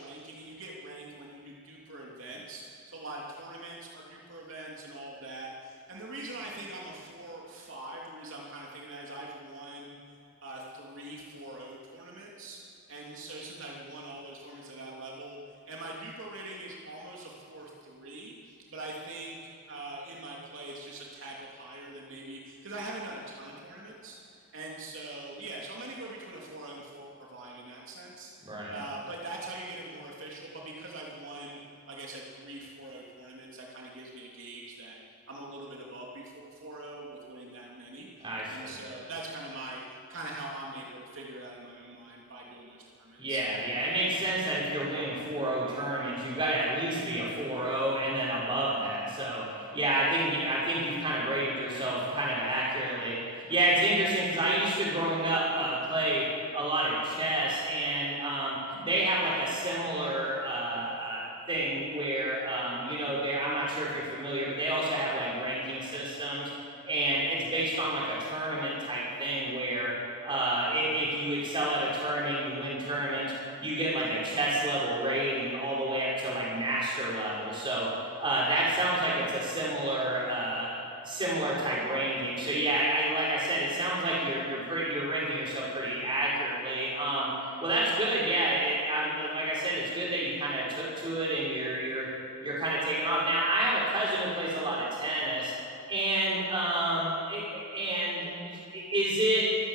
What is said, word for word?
ranking. You get ranked when you do for events. So a lot of tournaments are due for events and all of that. And the reason I think I'm a four or five, the reason I'm kind of thinking that is I've won uh, three four oh tournaments. And so since I've won all those tournaments at that level, and my Duper rating is almost a four three, but I think uh, in my play it's just a tad bit higher than maybe, because I haven't done a ton of tournaments. And so, yeah, so I'm going to go between a four and a four or five in that sense. Right. Uh, but that's how you get it more official. But because I've won, like I said, three four oh tournaments, that kind of gives me a gauge that I'm a little bit above before four oh with winning that many. And so that's kind of my, kind of how I'm able to figure it out in my own mind by doing those tournaments. Yeah, yeah, it makes sense that if you're winning four oh tournaments, you've got to at least be a four oh and then above that. So, yeah, I think I think you've kind of rated yourself kind of accurately. Yeah, it's interesting because I used to, growing up, uh, play a lot of chess, and um, they have like a similar uh, uh, thing where, um, you know, I'm not sure if you're familiar, but they also have like ranking systems, and it's based on like a tournament type thing where uh, if, if you excel at a tournament, you win tournaments, you get like a chess level rating all the way up to like master level. So uh, that sounds like it's a similar uh, similar type ranking. So yeah, I, like I said, it sounds like you're you're, pretty, you're ranking yourself pretty accurately. Um, well, that's good. Yeah, it, um, like I said, it's good that you kind of took to it and you're you're you're kind of taking off. Now, I have a cousin who plays a lot of tennis, and um, it, and is it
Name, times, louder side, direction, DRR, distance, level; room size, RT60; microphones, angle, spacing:
voice 1, 0.0-10.0 10.4-12.6 12.9-24.2 24.5-28.3 28.7-31.6 31.9-35.0 35.3-39.8 40.1-43.4, right 2 dB, 65° right, -3 dB, 3.4 m, -43 dB
voice 2, 28.4-28.8 38.2-38.8 43.2-56.2 56.5-66.5 66.8-69.9 70.2-73.3 73.6-77.9 78.2-80.7 81.0-87.3 87.6-92.1 92.4-95.5 95.9-99.5, right 1 dB, 25° right, -5 dB, 6.5 m, -29 dB
26.0 x 15.0 x 7.7 m, 2.8 s
head